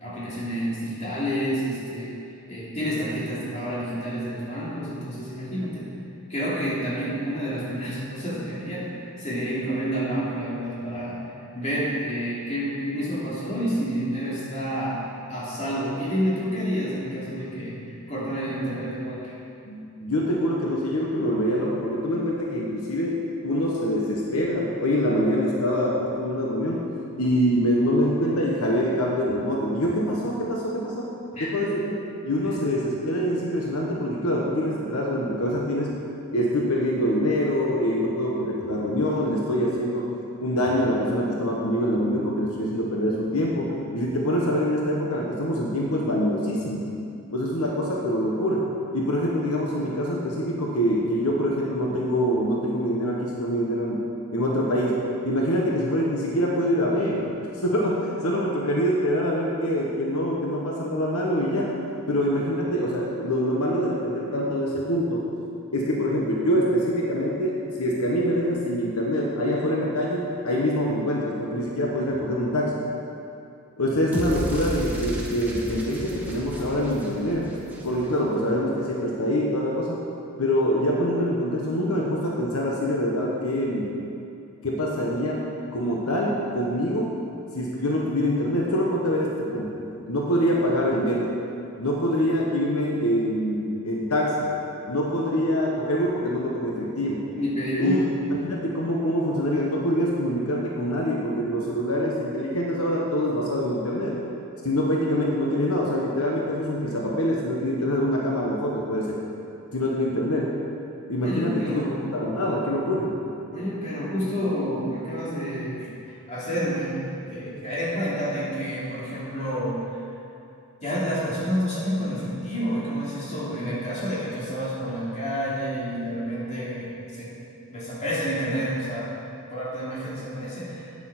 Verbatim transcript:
aplicaciones digitales, este, eh, tienes tarjetas de ahora digitales de los bancos, entonces imagínate. Creo que también una de las primeras cosas que haría sería ir corriendo al banco, la verdad, para ver eh, qué, qué mismo pasó y si mi dinero está a salvo. Y dime, ¿tú qué harías en caso de que cortaran el internet de un golpe? Yo te juro que no sé, yo creo que me volvería loco, porque toma en cuenta que inclusive uno se desespera. Hoy en la mañana estaba justo en una reunión y me, no me di cuenta y jalé el cable del módem. Y yo, ¿qué pasó? ¿Qué pasó? ¿Qué pasó? Dejó de servir. Y uno se desespera y es impresionante porque, claro, tú tienes atrás, en tu cabeza tienes, estoy perdiendo dinero, eh, no puedo conectar la reunión, le estoy haciendo un daño a la persona que estaba conmigo en la reunión porque le estoy haciendo perder su tiempo. Y si te pones a ver en esta época en la que estamos, el tiempo es valiosísimo. Pues es una cosa, pero locura. Y por ejemplo, digamos en mi caso específico, que, que yo, por ejemplo, no tengo, no tengo mi dinero aquí, sino mi dinero en, en otro país. Imagínate que si fuera, ni siquiera puedo ir a ver. Solo, solo me tocaría esperar a ver que, que, no, que no pasa nada malo y ya. Pero imagínate, o sea, lo, lo malo de depender tanto de ese punto es que, por ejemplo, yo específicamente, si es que a mí me dejas sin internet allá afuera en la calle, ahí mismo me encuentras, porque ni siquiera podría coger un taxi. Pues es una locura de, de, de dependencia que tenemos ahora en internet. Porque claro, pues sabemos que siempre está ahí, toda la cosa, pero ya poniéndolo en contexto, nunca me he puesto a pensar así de verdad qué, qué pasaría como tal conmigo si es que yo no tuviera internet. Solo ponte a ver este ejemplo. No podría pagar el metro, no podría irme en, en taxi, no podría cogerlo porque no tengo efectivo. Ni pedir Uber. Y imagínate cómo, cómo funcionaría, no podrías comunicarte con nadie porque los celulares inteligentes ahora todo es basado en internet. Si no, prácticamente no tiene nada, o sea, literalmente es un pisapapeles, si no tiene internet, una cámara de fotos puede ser, si no tiene internet. Imagínate que no puede para nada, qué locura. Oye, pero justo me acabas de hacer eh, caer en cuenta de que, por ejemplo, ya las personas no salen con efectivo. Y como dices tú, en el caso de que tú estabas por la calle y de repente se desaparece el internet, o sea, por arte de magia desaparece,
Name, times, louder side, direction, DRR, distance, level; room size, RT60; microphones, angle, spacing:
voice 1, 0.0-2.1 2.5-5.9 6.3-15.0 15.3-19.3 31.3-31.7 32.4-32.6 97.3-98.1 111.2-112.1 113.5-116.9 117.3-120.0 120.8-127.3 127.7-129.1 129.5-130.9, equal, 30° left, -8 dB, 2.8 m, -29 dB
voice 2, 19.7-26.9 27.2-31.1 31.4-36.0 36.3-40.1 40.4-46.9 47.3-54.0 54.3-57.3 57.6-61.7 62.1-65.3 65.7-72.8 73.8-77.5 77.8-80.0 80.4-84.0 84.6-87.2 87.5-89.8 90.1-91.4 91.8-94.5 94.9-97.3 97.8-98.0 98.3-104.2 104.6-109.2 109.7-110.5 111.1-111.8 112.1-113.1, equal, 80° left, -2 dB, 1.2 m, -25 dB
sound 1, 74.1-78.4, equal, 5° right, 1.1 m, -34 dB
9.0 x 8.3 x 6.0 m, 2.6 s
head